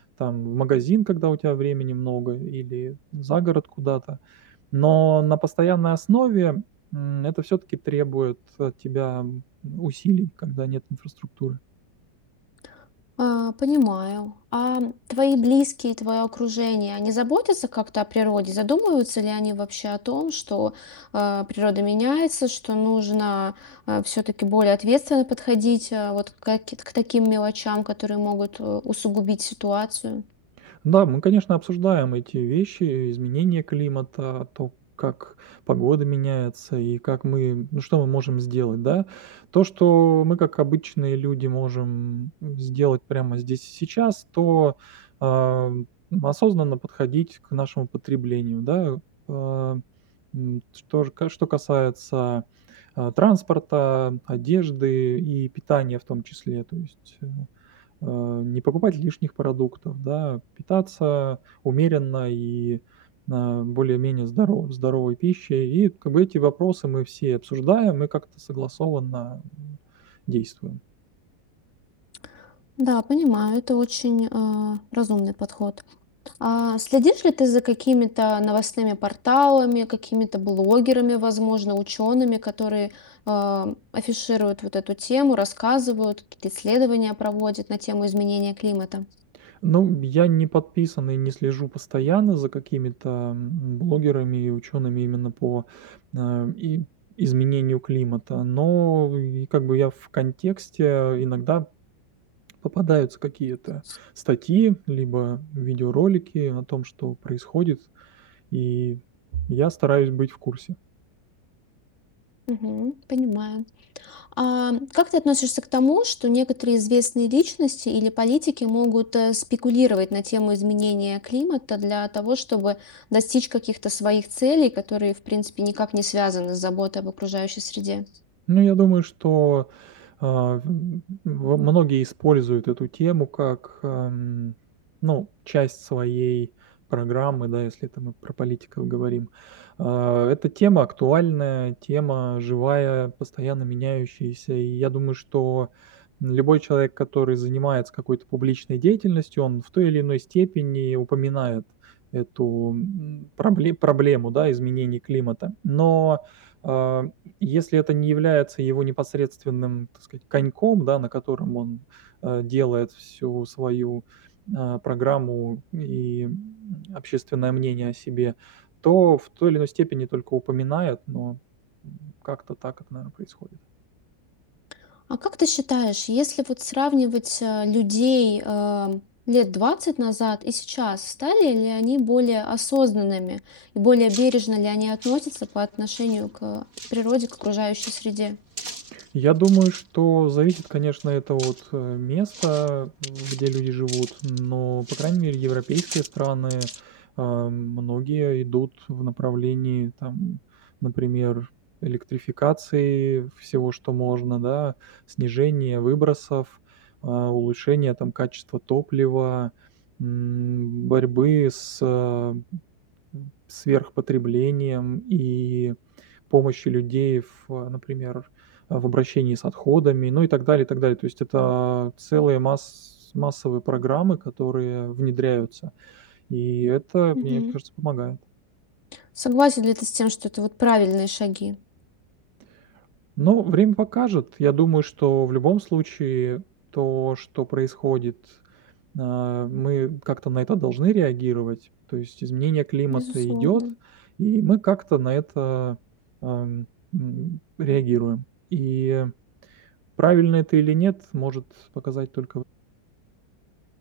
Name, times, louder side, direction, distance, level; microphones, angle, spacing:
voice 1, 0.2-6.6 6.9-11.6 30.6-34.7 35.0-45.9 46.1-49.0 49.3-49.8 50.3-50.6 50.9-60.4 60.7-69.8 70.0-70.8 89.4-96.9 97.2-101.7 102.6-109.0 109.5-110.7 128.5-134.5 135.0-157.1 157.4-159.9 160.3-171.4 171.8-173.1 188.9-201.5 201.8-209.5 210.0-212.6 213.1-228.2 233.2-236.4 236.7-238.4 238.9-241.6 241.9-245.8 246.2-246.7 246.9-248.2 248.5-249.1 249.5-249.7 250.0-252.4, right 10 dB, 70° right, 1.6 m, -23 dB
voice 2, 13.2-30.2 72.8-75.7 76.4-89.1 112.5-113.6 114.0-128.1 175.1-179.0 179.3-186.7 186.9-188.4 227.2-227.5 229.2-231.6 242.9-243.7, left 5 dB, 45° left, 1.8 m, -22 dB
sound 1, 184.1-184.4 184.9-185.6 185.9-186.3 186.7-187.5 187.8-189.9 190.5-190.7 191.0-191.7 192.3-192.7 193.0-194.5 194.8-196.8, right 2 dB, 50° right, 6.7 m, -37 dB
omnidirectional pair, 1.9 m